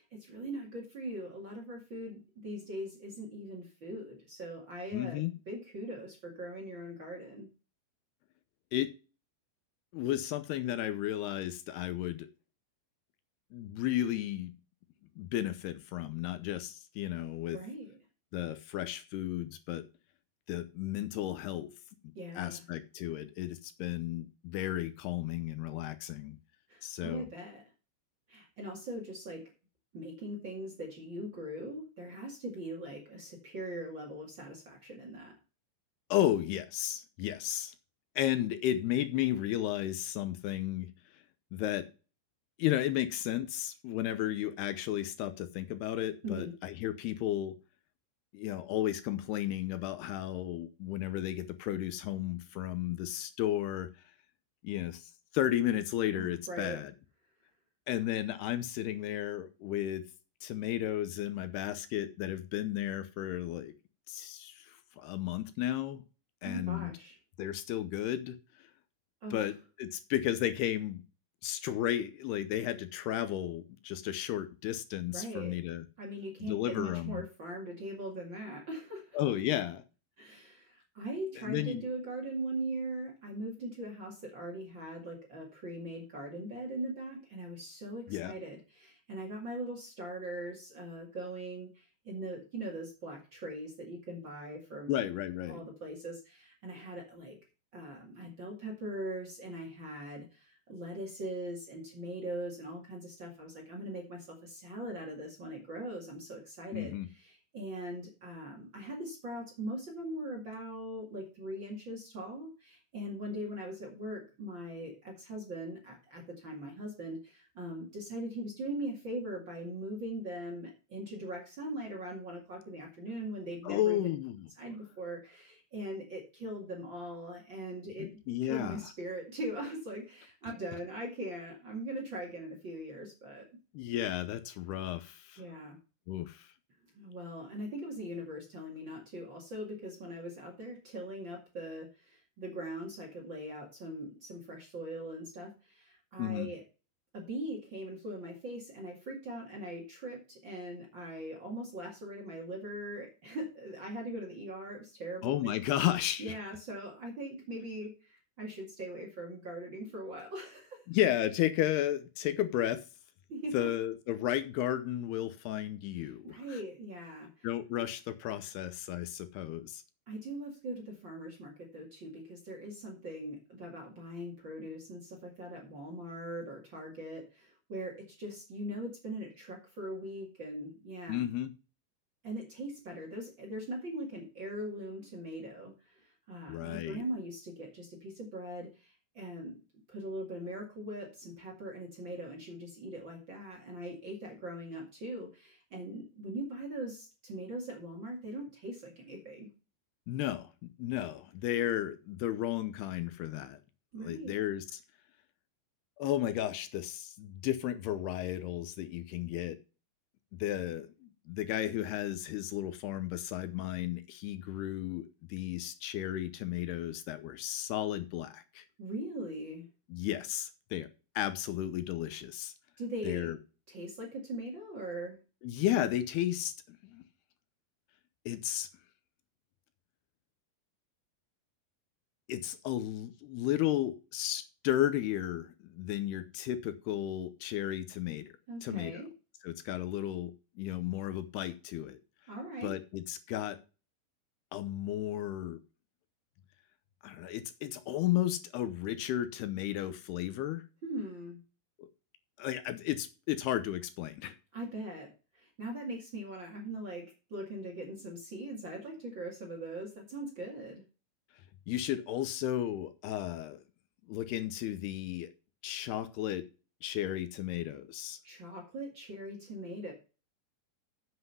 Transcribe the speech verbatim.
It's really not good for you. A lot of our food these days isn't even food. So I, uh, Mhm. big kudos for growing your own garden. It was something that I realized I would really benefit from, not just, you know, with Right. the fresh foods, but the mental health Yeah. aspect to it. It's been very calming and relaxing. Oh, I So bet. And also just, like, making things that you grew, there has to be, like, a superior level of satisfaction in that. Oh, yes, yes. And it made me realize something that, you know, it makes sense whenever you actually stop to think about it, but Mhm. I hear people, you know, always complaining about how whenever they get the produce home from the store, you know, thirty minutes later, it's Right. bad. And then I'm sitting there with tomatoes in my basket that have been there for like a month now, Oh my and gosh. they're still good, Ugh. but it's because they came straight, like they had to travel just a short distance for me Right. to I mean, you can't get deliver much more them. farm to table than that. Oh, yeah. I And tried then to you do a garden one year. I moved into a house that already had, like, a pre-made garden bed in the back, and I was so Yeah. excited. And I got my little starters, uh, going in the you know, those black trays that you can buy from Right, right, right. all the places. And I had, uh, like, um, I had bell peppers and I had lettuces and tomatoes and all kinds of stuff. I was like, "I'm gonna make myself a salad out of this when it grows." I'm so excited. Mhm. And, um, I had the sprouts, most of them were about, like, three inches tall, and one day when I was at work, my ex-husband, at at the time, my husband, um, decided he was doing me a favor by moving them into direct sunlight around one o'clock in the afternoon when they'd never even been Oh, outside before, and it killed them all, and it killed my yeah. spirit too. I was like, "I'm done. I can't. I'm gonna try again in a few years," but Yeah, that's rough. yeah. Oof. Well, and I think it was the universe telling me not to also because when I was out there tilling up the the ground so I could lay out some some fresh soil and stuff, Mhm. I a bee came and flew in my face and I freaked out and I tripped and I almost lacerated my liver. I had to go to the E R. It was terrible. Oh They my gosh. yeah, so I think maybe I should stay away from gardening for a while. Yeah, take a take a breath. Yeah. The the right garden will find you. Right, yeah. Don't rush the process, I suppose. I do love to go to the farmer's market though too, because there is something about buying produce and stuff like that at Walmart or Target where it's just, you know, it's been in a truck for a week and yeah, Mhm. and it tastes better. Those there's nothing like an heirloom tomato. Uh, my Right. grandma used to get just a piece of bread and put a little bit of Miracle Whip, some pepper, and a tomato, and she would just eat it like that. And I ate that growing up too. And when you buy those tomatoes at Walmart, they don't taste like anything. No, no, they're the wrong kind for that. Like, Right. there's oh my gosh, this different varietals that you can get. The the guy who has his little farm beside mine, he grew these cherry tomatoes that were solid black. Really? Yes, they are absolutely delicious. Do they They're taste like a tomato or yeah, they taste it's it's a l- little sturdier than your typical cherry tomato tomato. okay. So it's got a little, you know, more of a bite to it, All right. but it's got a more I don't know, it's it's almost a richer tomato flavor. Hmm. Like, I it's it's hard to explain. I bet. Now that makes me wanna I'm gonna, like, look into getting some seeds. I'd like to grow some of those. That sounds good. You should also, uh, look into the chocolate cherry tomatoes. Chocolate cherry tomato.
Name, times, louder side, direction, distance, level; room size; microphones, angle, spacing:
voice 1, 0.0-7.5 17.5-18.0 22.1-22.6 26.7-27.6 28.3-29.4 29.9-35.3 46.2-46.5 56.2-56.8 66.4-67.2 69.2-69.4 75.1-75.6 76.0-79.2 80.2-95.0 95.5-97.4 97.7-124.1 124.6-128.2 128.5-133.5 135.4-135.8 136.9-146.6 147.1-155.5 156.2-160.8 163.3-163.7 165.9-167.5 170.1-181.2 182.2-189.6 189.9-199.5 203.9-204.3 218.8-219.7 222.8-223.3 223.7-225.2 238.5-239.1 242.3-242.8 250.8-251.4 254.5-260.8 268.2-269.9, right 1 dB, 35° right, 2.1 m, -41 dB
voice 2, 4.9-5.3 8.7-8.9 9.9-12.3 13.5-14.5 15.2-17.6 18.3-19.8 20.5-21.7 22.3-26.4 26.8-27.3 36.1-37.7 38.2-40.9 41.5-41.8 42.6-47.6 48.3-53.9 54.6-56.9 57.9-60.0 60.4-63.7 64.1-66.0 66.4-66.9 67.4-68.7 69.3-69.5 69.8-71.0 71.4-75.9 76.5-77.2 79.1-79.8 81.4-81.8 88.1-88.3 94.9-95.6 106.7-107.1 123.6-124.5 128.0-128.8 133.7-135.4 136.1-136.5 146.2-146.5 155.2-156.3 160.9-162.8 163.5-166.6 167.4-169.8 181.1-181.5 186.5-187.0 200.1-203.6 204.0-204.8 206.0-209.6 210.4-218.6 219.9-220.9 221.2-222.5 223.0-223.4 225.4-227.0 228.3-228.7 232.3-238.3 238.6-239.0 239.4-242.0 242.6-243.6 244.5-245.6 247.0-250.6 251.8-251.9 252.4-254.4 261.7-263.6 264.1-265.3 265.6-266.4 266.8-268.2, left 13 dB, 80° left, 2.7 m, -33 dB
8.1 x 7.9 x 5.5 m
omnidirectional pair, 4.9 m